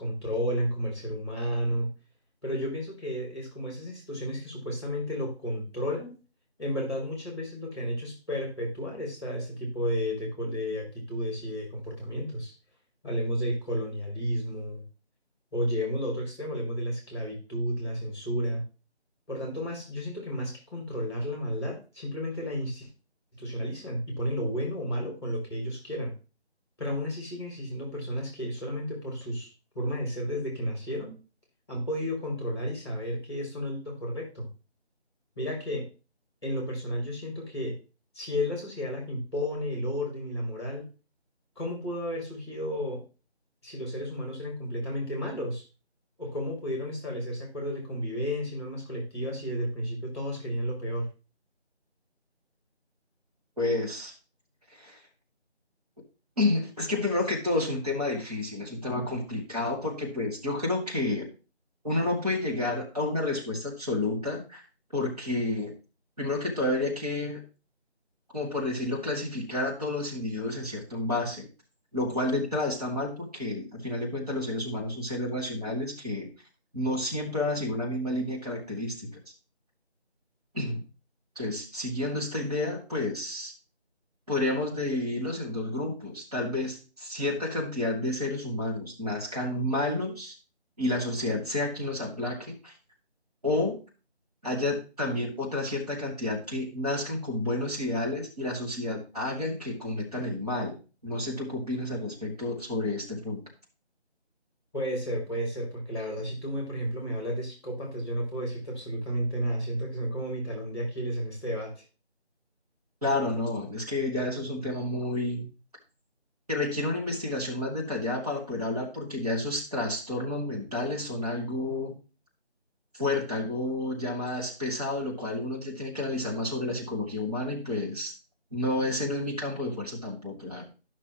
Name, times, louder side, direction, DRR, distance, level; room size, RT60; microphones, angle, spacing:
voice 1, 0.0-1.9 2.4-6.1 6.6-12.5 13.0-14.8 15.5-18.6 19.3-22.9 23.4-26.1 26.8-29.5 29.7-31.1 31.7-34.5 35.4-35.9 36.4-37.7 38.1-40.9 41.6-43.0 43.6-45.6 46.2-51.1 104.7-111.8, equal, 25° left, 0 dB, 2.4 m, -32 dB
voice 2, 53.6-54.1 54.7-55.0 56.4-61.3 61.8-64.6 64.9-65.7 66.2-67.4 68.3-71.5 71.9-76.3 76.7-79.2 80.5-80.8 81.4-83.5 84.3-90.3 90.8-92.7 93.4-93.8 94.4-100.8 101.0-103.4 113.0-115.5 116.5-122.0 122.9-128.1 128.5-130.7, left 2 dB, 35° right, -2 dB, 2.3 m, -30 dB
12.0 x 6.0 x 3.1 m, 0.33 s
figure-of-eight pair, 175°, 33 cm